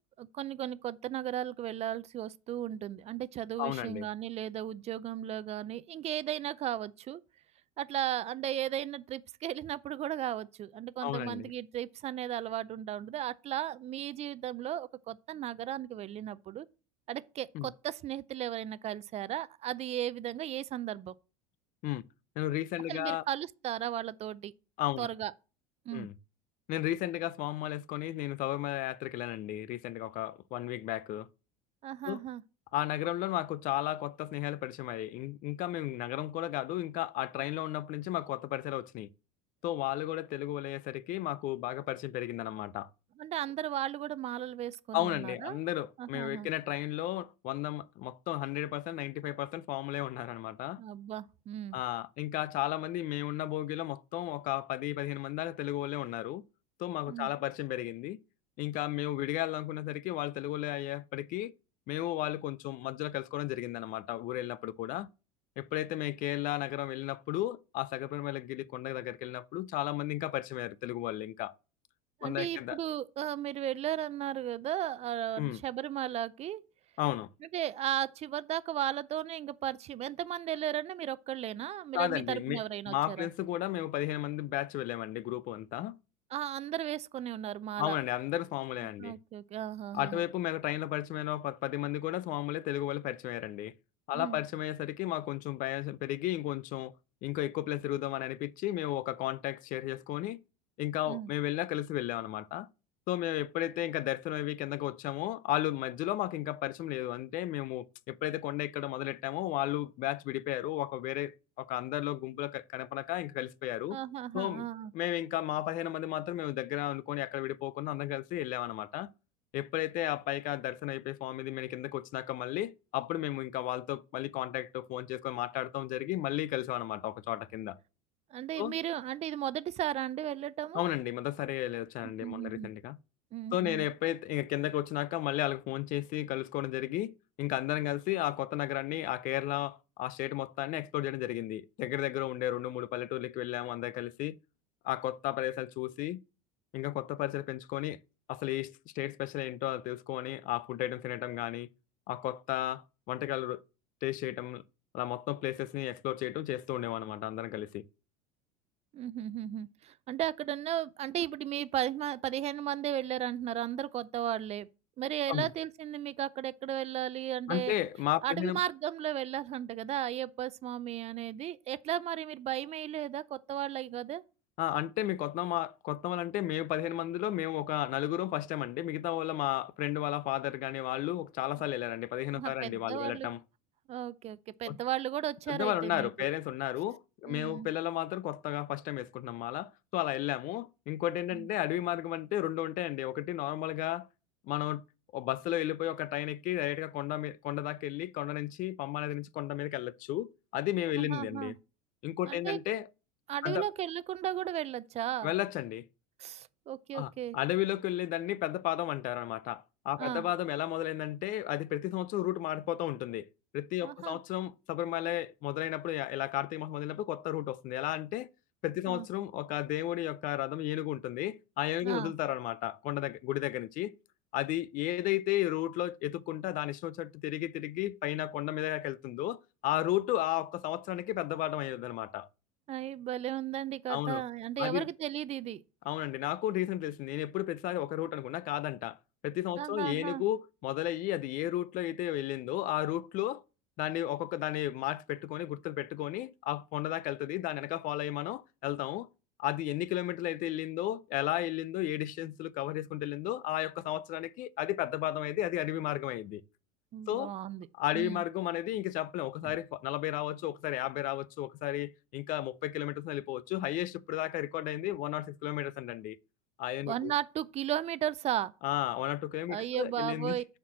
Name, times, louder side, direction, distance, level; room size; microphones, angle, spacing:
voice 1, 0.2-7.2 7.8-16.7 17.1-21.1 22.9-24.5 25.0-25.3 25.9-26.1 31.8-32.4 43.2-45.6 46.0-46.5 50.8-51.8 57.1-57.3 72.2-76.6 77.5-83.3 86.3-88.0 89.0-90.2 94.1-94.4 101.1-101.3 113.9-114.9 128.3-130.8 132.2-132.7 133.3-133.9 158.9-164.7 165.0-167.7 168.2-174.2 182.3-183.4 183.9-186.1 187.3-187.7 191.3-191.5 200.9-201.5 202.3-202.6 203.3-205.3 206.2-207.4 210.0-210.3 213.8-214.2 218.9-219.1 221.8-222.1 232.7-235.6 239.6-240.2 256.9-257.7 257.9-258.2 259.4-259.6 266.9-268.5 269.5-270.4, right 12 dB, 35° right, 0.4 m, -35 dB
voice 2, 3.6-4.1 11.0-11.5 17.5-17.7 21.8-22.0 22.4-23.2 24.8-25.1 25.9-26.1 26.7-31.3 32.0-32.2 32.7-39.1 39.6-42.9 44.9-50.8 51.7-56.4 56.8-58.2 58.6-61.5 61.9-65.1 65.6-71.5 72.2-72.8 75.4-75.6 77.0-77.3 81.9-82.6 82.9-85.9 87.8-89.1 89.9-93.7 94.1-96.9 97.2-100.4 100.8-102.7 103.1-114.0 114.3-114.6 114.9-119.1 119.5-127.8 128.6-128.7 130.7-133.0 133.5-137.1 137.4-144.4 144.8-146.2 146.7-148.0 148.3-151.7 152.1-153.6 154.0-154.6 154.9-157.8 165.3-165.5 167.5-168.6 174.6-183.4 184.7-184.8 185.5-194.1 194.5-194.8 195.1-201.5 202.0-202.9 203.4-203.6 205.2-205.8 206.9-213.3 213.5-218.3 218.6-223.9 224.3-232.3 233.9-234.2 234.6-234.9 235.8-239.0 239.2-243.4 243.8-249.1 249.4-256.4 257.1-257.3 257.8-266.2 266.6-267.1 268.6-270.4, left 14 dB, 50° left, 0.5 m, -34 dB
7.0 x 4.4 x 6.2 m
hypercardioid pair, 90°, 18 cm